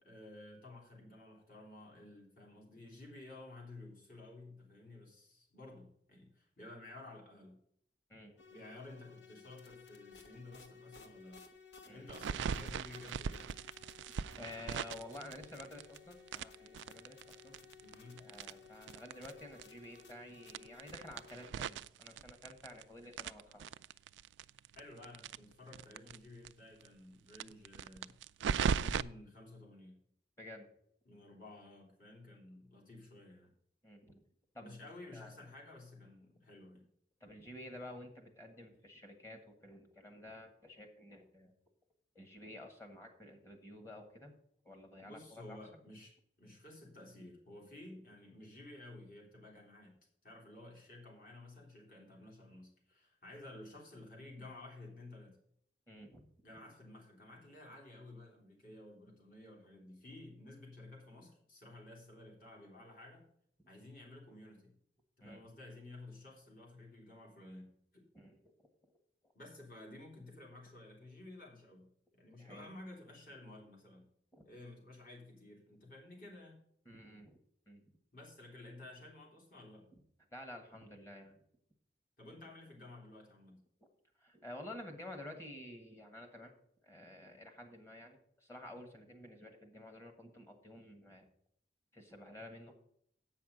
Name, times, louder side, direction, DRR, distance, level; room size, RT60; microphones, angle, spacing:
voice 1, 0.0-7.6 8.5-11.4 11.9-13.4 17.8-18.2 24.7-28.1 28.6-29.9 31.0-33.5 34.6-36.8 45.0-46.1 46.4-49.9 50.2-55.4 56.4-63.3 63.7-64.7 65.2-68.1 69.3-71.9 72.1-74.1 74.4-76.6 78.1-79.9 82.2-83.6, left 2 dB, 50° left, -1 dB, 3.2 m, -53 dB
voice 2, 8.1-8.4 11.8-12.1 14.3-17.5 18.2-23.6 30.4-30.7 33.8-34.2 34.5-35.3 37.2-41.5 42.1-44.3 44.6-45.6 55.9-56.2 65.2-65.4 68.1-68.4 72.4-72.7 74.3-74.4 76.8-77.4 77.7-77.8 80.3-81.4 84.2-86.5 86.8-91.3 91.9-92.7, left 1 dB, 15° left, 4 dB, 1.4 m, -51 dB
sound 1, 8.4-21.5, left 6 dB, 75° left, 1.2 m, -58 dB
sound 2, 12.1-16.0 16.3-19.3 19.6-19.7 19.9-20.0 20.4-22.8 23.1-26.2 26.4-26.5 26.8-26.9 27.3-29.0, right 7 dB, 85° right, 0.3 m, -38 dB
8.2 x 5.7 x 7.9 m, 0.67 s
head